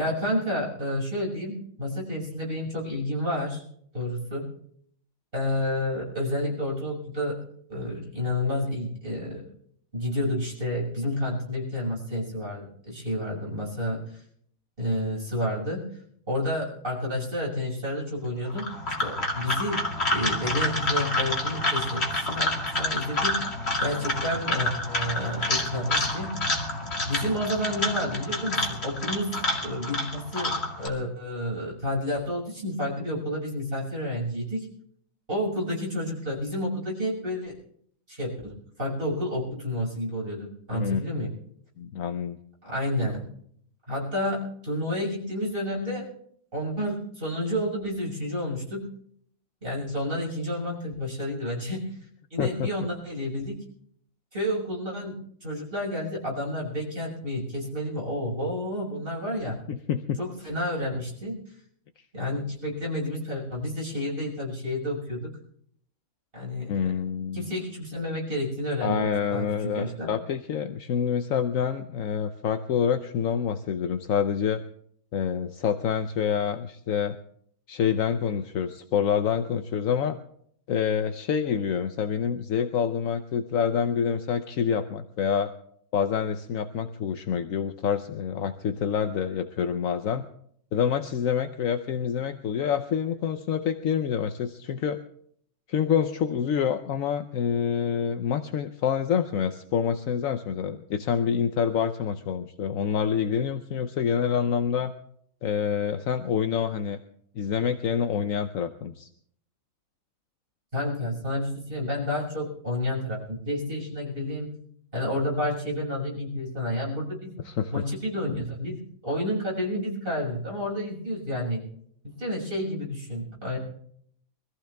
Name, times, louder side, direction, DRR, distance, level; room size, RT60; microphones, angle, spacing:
voice 1, 0.0-3.6 3.9-4.5 5.3-7.4 7.7-9.5 9.9-14.0 14.8-15.8 16.3-18.6 19.0-19.8 20.1-26.3 27.0-29.3 29.6-34.7 35.3-37.5 38.1-41.3 42.6-43.3 43.9-46.1 46.5-48.9 49.6-52.0 52.3-53.6 54.3-55.2 55.4-59.6 60.2-61.4 62.1-65.3 66.3-66.7 67.3-70.1 110.7-114.6 114.9-117.5 117.7-121.6 122.2-123.6, left 1 dB, 40° right, -4 dB, 6.7 m, -30 dB
sound 1, 18.5-30.9, left 2 dB, 45° left, 2.6 m, -28 dB
voice 2, 40.7-41.1 41.8-42.4 52.4-52.7 59.7-60.2 66.7-67.4 68.8-74.6 75.1-77.2 77.7-80.2 80.7-85.5 85.9-90.3 90.7-95.0 95.7-104.9 105.4-107.0 107.4-109.1 117.4-117.7, left 7 dB, 70° left, 7 dB, 1.1 m, -27 dB
24.0 x 14.5 x 3.5 m, 0.65 s
omnidirectional pair, 1.5 m